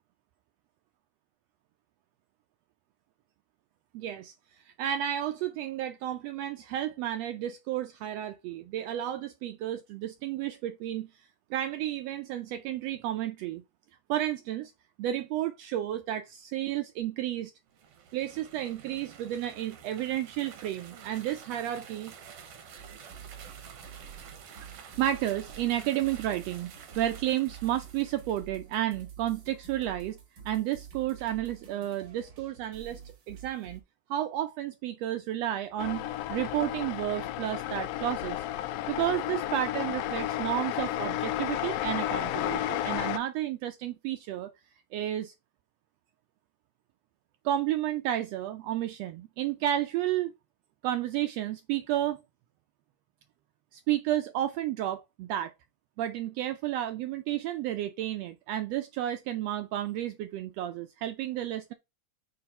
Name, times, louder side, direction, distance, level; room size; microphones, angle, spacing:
voice 1, 3.9-4.3 4.6-13.6 14.1-14.7 15.0-17.5 18.1-22.1 25.0-30.2 30.4-33.0 33.3-33.8 34.1-38.4 38.9-44.5 44.9-45.3 47.4-50.3 50.8-52.2 53.7-55.5 56.0-61.7, right 12 dB, 80° right, 1.5 m, -32 dB
sound 1, 17.7-28.5, right 7 dB, 60° right, 1.9 m, -50 dB
sound 2, 22.7-33.8, right 7 dB, 45° right, 1.8 m, -48 dB
sound 3, 35.8-43.2, left 13 dB, 75° left, 1.6 m, -32 dB
4.7 x 4.2 x 5.2 m
omnidirectional pair, 3.3 m